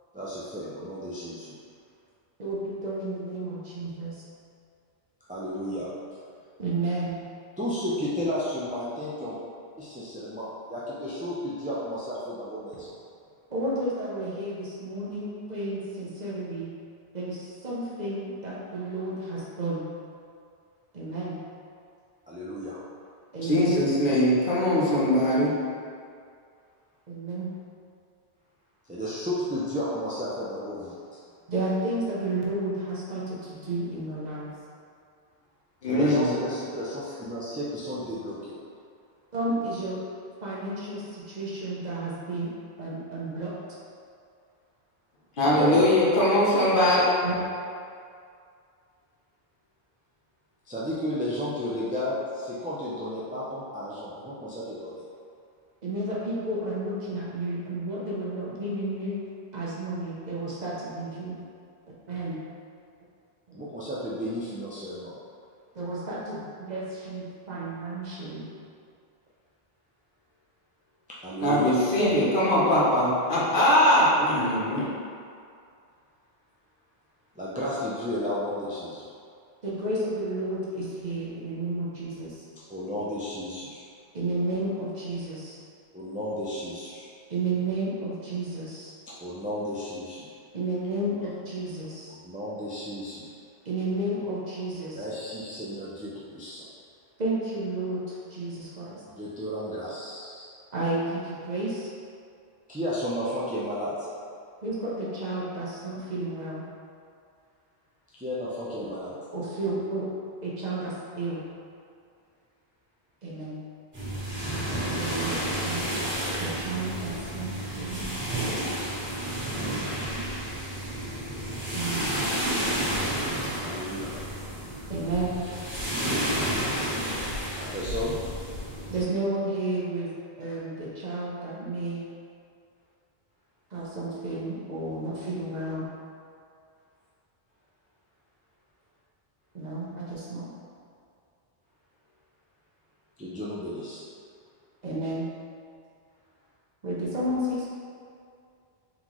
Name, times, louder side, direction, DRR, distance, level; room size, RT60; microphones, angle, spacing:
voice 1, 0.1-1.6 5.3-5.9 7.6-9.4 9.8-12.9 22.3-22.8 28.9-31.2 35.9-38.6 45.4-45.8 50.7-55.0 63.5-65.2 71.1-71.8 77.4-79.1 82.6-83.8 85.9-87.1 89.1-90.3 92.2-93.2 94.9-96.7 99.2-100.5 102.7-104.1 108.2-109.2 123.6-124.2 127.6-128.2 143.2-144.0, equal, 10° right, -8 dB, 0.4 m, -33 dB
voice 2, 2.4-4.1 6.6-7.2 13.5-16.7 17.1-19.8 20.9-21.4 23.3-23.8 27.1-27.5 31.5-34.5 39.3-40.0 40.4-42.5 42.8-43.5 47.2-47.4 55.8-59.2 59.5-61.4 62.1-62.5 63.5-63.7 65.7-68.5 72.0-72.1 79.6-82.4 84.1-85.6 87.3-88.9 90.5-92.1 93.6-95.1 97.2-99.0 100.7-101.9 104.6-106.6 109.3-110.1 110.4-111.4 113.2-113.6 114.9-115.8 116.2-118.1 119.6-119.8 121.7-122.1 124.9-125.4 128.9-132.0 133.7-135.9 139.5-140.5 144.8-145.3 146.8-147.7, right 2 dB, 45° right, -6 dB, 0.9 m, -32 dB
voice 3, 23.4-25.5 35.8-36.3 45.4-47.1 71.4-74.9, left 1 dB, 60° left, -6 dB, 1.0 m, -21 dB
sound 1, 113.9-129.0, right 1 dB, 85° right, 1.6 m, -31 dB
3.9 x 3.9 x 3.0 m, 2.3 s
omnidirectional pair, 1.0 m